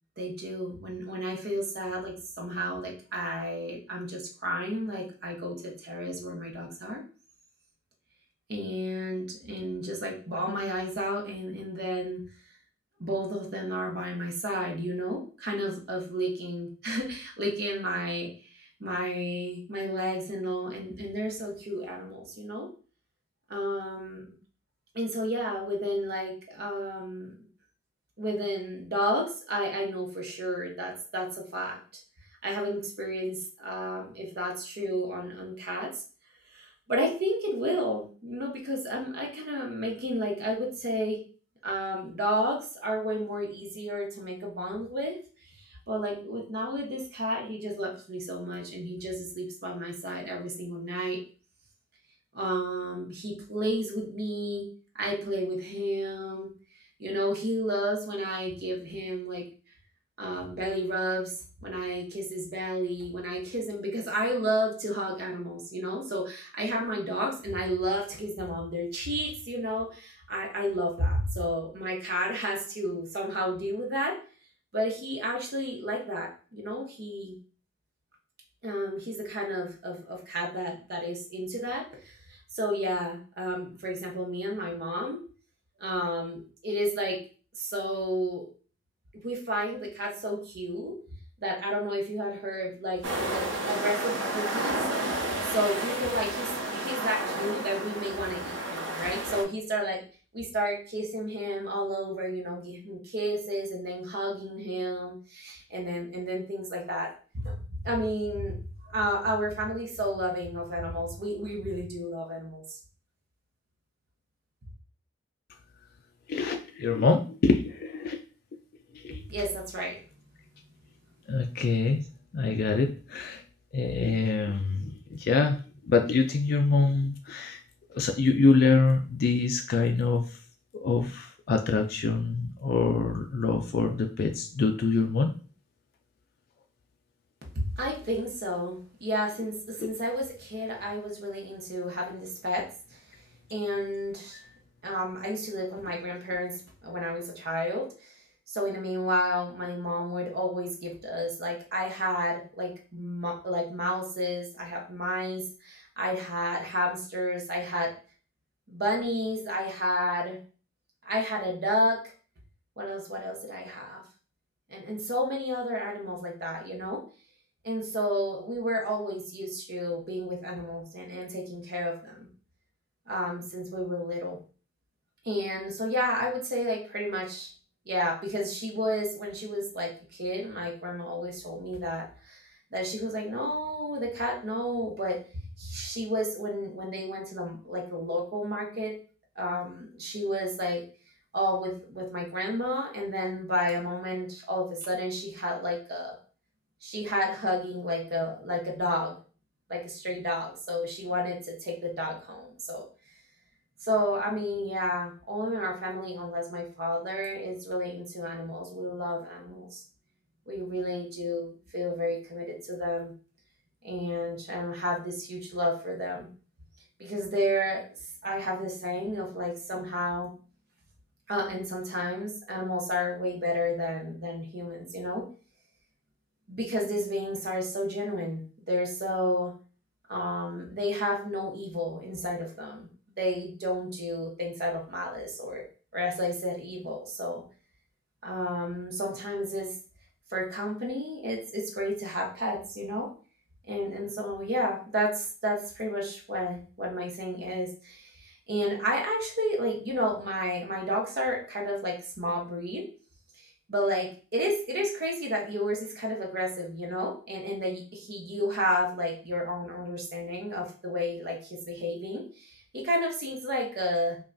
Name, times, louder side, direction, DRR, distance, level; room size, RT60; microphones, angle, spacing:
voice 1, 0.2-7.0 8.5-12.2 13.0-22.7 23.5-24.3 24.9-27.3 28.2-32.0 32.4-35.9 36.5-41.2 41.6-45.2 45.9-51.2 52.3-54.7 54.9-56.5 57.0-59.4 60.2-61.3 61.6-74.2 74.7-77.4 78.6-85.2 85.8-87.2 87.6-88.4 89.2-90.9 91.4-94.8 95.1-95.2 95.5-100.0 100.3-107.5 107.8-108.6 108.8-112.6 119.3-120.0 137.5-143.0 143.5-144.4 144.8-146.6 146.8-148.2 148.5-157.9 158.7-160.4 161.0-162.1 162.8-164.0 164.7-167.0 167.6-172.3 173.1-174.4 175.2-177.5 177.9-182.4 182.7-185.2 185.6-188.9 189.4-190.8 191.3-196.1 196.8-199.1 199.7-202.8 203.8-209.8 210.5-213.1 213.8-216.3 217.0-217.8 218.2-220.3 221.3-225.2 226.5-229.5 230.1-232.9 233.2-235.6 235.9-237.4 238.2-239.7 240.3-243.1 243.7-252.8 253.7-264.2, equal, 55° right, 1 dB, 0.9 m, -31 dB
sound 1, 93.0-99.4, right 1 dB, 90° right, 0.9 m, -31 dB
voice 2, 116.3-118.2 118.9-119.2 121.3-122.0 122.3-123.4 123.7-125.6 125.8-127.6 127.9-130.4 130.8-135.3, left 4 dB, 50° left, 5 dB, 0.3 m, -25 dB
5.3 x 2.3 x 2.5 m, 0.38 s
head